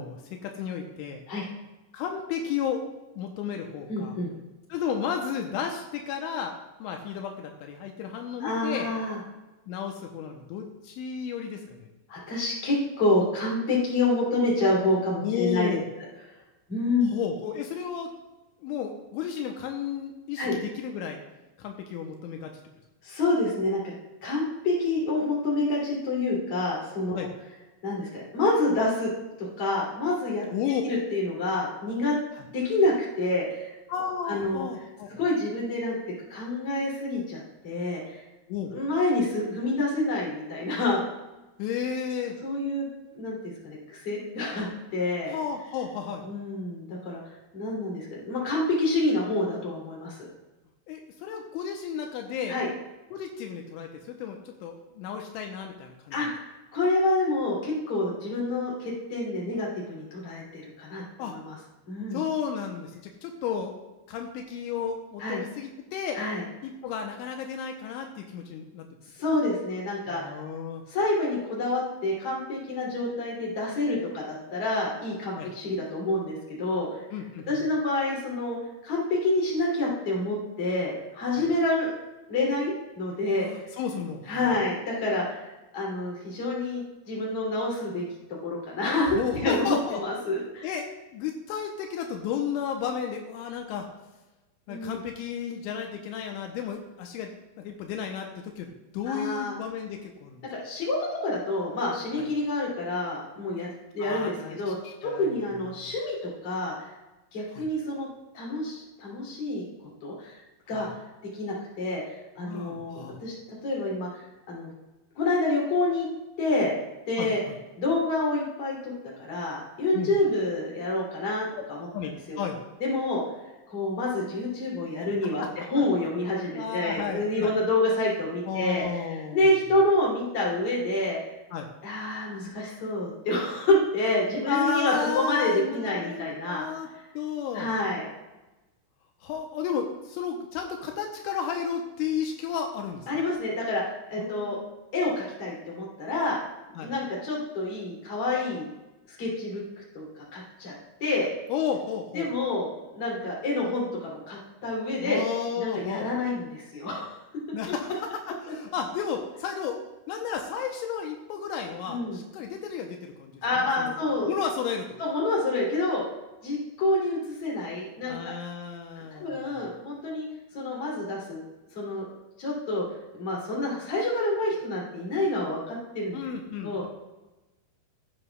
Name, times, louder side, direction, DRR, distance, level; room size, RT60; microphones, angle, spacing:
voice 1, 0.0-1.2 1.9-2.8 3.2-4.1 4.7-6.5 6.8-8.9 9.7-11.9 15.2-15.9 17.0-18.1 18.6-21.2 21.6-22.6 27.1-27.3 30.5-30.8 32.4-32.5 33.9-35.1 38.5-38.7 41.6-42.4 45.3-46.3 50.9-52.6 53.1-56.2 61.2-61.3 62.1-63.7 64.1-66.2 66.6-68.8 70.1-70.8 75.4-75.5 77.1-77.6 81.3-81.5 83.3-84.5 89.1-90.0 90.6-90.9 91.1-93.9 94.7-97.3 97.6-100.4 102.2-102.3 104.0-105.9 107.5-107.7 110.7-110.9 112.4-113.2 117.2-117.6 119.9-120.1 121.5-121.6 121.9-122.6 125.4-125.9 126.5-127.5 128.5-129.6 131.5-131.7 134.5-136.9 137.1-137.7 139.2-143.1 144.2-144.7 146.8-146.9 151.5-152.3 155.0-156.1 157.5-158.1 158.4-159.8 160.1-164.0 164.3-164.9 168.1-169.5 176.1-176.9, left 7 dB, 85° left, 3 dB, 3.0 m, -33 dB
voice 2, 3.9-4.3 8.4-9.2 12.1-15.8 16.7-17.1 20.4-20.5 23.0-23.9 24.2-27.2 27.8-29.1 29.6-30.4 30.8-32.1 32.5-33.7 34.3-34.7 35.1-36.0 36.3-38.2 38.7-41.0 42.4-42.8 43.2-45.4 46.2-47.2 47.5-50.3 52.5-52.7 56.1-56.5 56.7-61.5 61.9-62.2 65.2-65.4 66.1-66.4 69.2-70.2 70.9-77.0 77.5-78.6 78.8-81.9 82.3-83.5 84.3-88.0 88.4-89.2 89.4-90.6 94.7-95.0 99.1-99.5 100.5-103.7 103.9-104.7 105.0-106.8 107.3-108.1 108.3-109.6 110.0-110.4 110.7-110.9 111.3-113.3 113.6-114.7 115.1-116.1 116.4-116.8 117.1-117.4 117.8-118.9 119.2-121.8 122.0-122.4 122.8-123.2 123.7-128.8 129.3-131.2 131.8-136.7 137.5-138.0 143.1-143.8 144.1-144.6 144.9-146.4 146.8-148.6 149.1-149.6 149.9-150.0 150.3-150.7 151.0-151.3 152.1-152.7 152.9-155.2 155.6-157.1 157.5-157.6 161.9-162.2 163.4-164.3 165.0-166.0 166.4-168.3 169.1-170.3 170.5-171.4 171.7-172.1 172.4-172.8 173.2-176.2 176.6-176.8, left 2 dB, 35° left, -4 dB, 3.0 m, -28 dB
15.0 x 9.8 x 2.3 m, 1.1 s
omnidirectional pair, 5.7 m